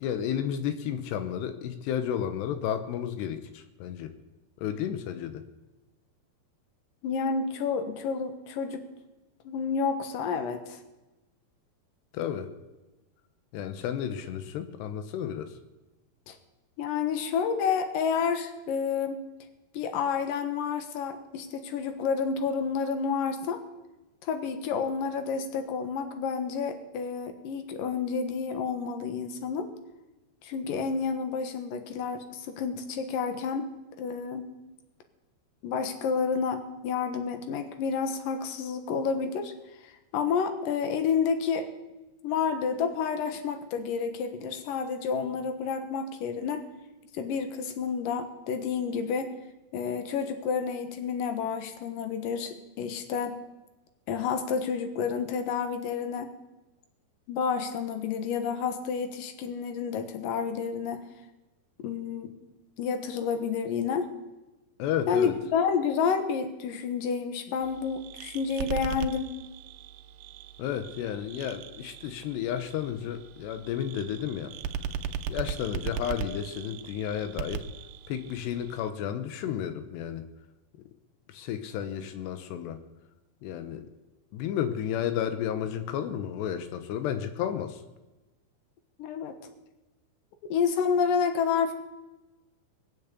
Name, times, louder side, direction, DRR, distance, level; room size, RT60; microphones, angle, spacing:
voice 1, 0.0-4.1 4.6-5.4 12.1-12.5 13.5-15.5 64.8-65.3 70.6-74.5 75.3-77.7 78.1-80.3 81.3-82.8 83.4-83.8 84.3-87.8, left 9 dB, 85° left, 9 dB, 3.1 m, -32 dB
voice 2, 7.0-8.8 9.5-10.8 16.3-16.4 16.8-19.2 19.7-23.6 24.2-29.7 30.4-33.7 34.0-34.5 35.6-39.5 40.1-41.7 42.2-46.6 47.1-49.3 49.7-53.4 54.1-56.3 57.3-61.0 61.8-62.4 62.8-64.1 65.1-69.4 89.0-89.4 90.5-91.7, left 6 dB, 65° left, 8 dB, 2.6 m, -30 dB
sound 1, 67.6-78.9, right 7 dB, 85° right, 2.9 m, -39 dB
21.0 x 7.4 x 8.2 m, 1.1 s
omnidirectional pair, 4.8 m